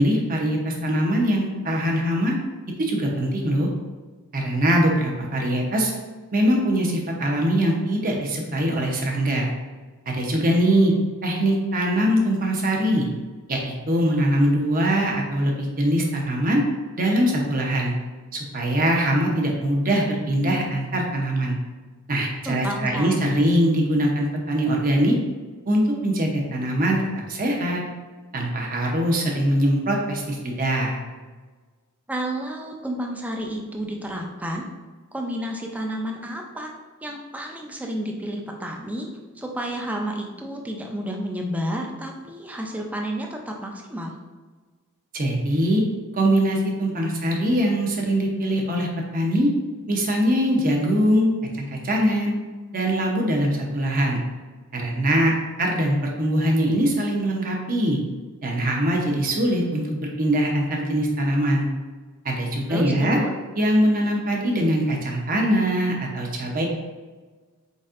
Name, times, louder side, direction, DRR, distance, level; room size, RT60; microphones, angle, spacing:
voice 1, 0.0-2.4 2.8-3.7 4.3-5.9 6.3-9.5 10.1-10.9 11.2-13.1 13.5-16.6 17.0-17.9 18.3-21.6 22.1-25.2 25.7-27.0 27.3-27.8 28.3-31.0 45.1-45.8 46.1-49.5 49.9-51.3 51.5-52.3 52.7-54.2 54.7-55.3 55.6-58.0 58.4-61.6 62.2-63.2 63.6-66.7, equal, 40° right, 0 dB, 0.8 m, -22 dB
voice 2, 22.4-23.4 32.1-34.7 35.1-36.7 37.0-39.1 39.4-44.2 62.7-63.3, right 1 dB, 5° right, 1 dB, 0.5 m, -31 dB
4.4 x 4.1 x 2.5 m, 1.4 s
head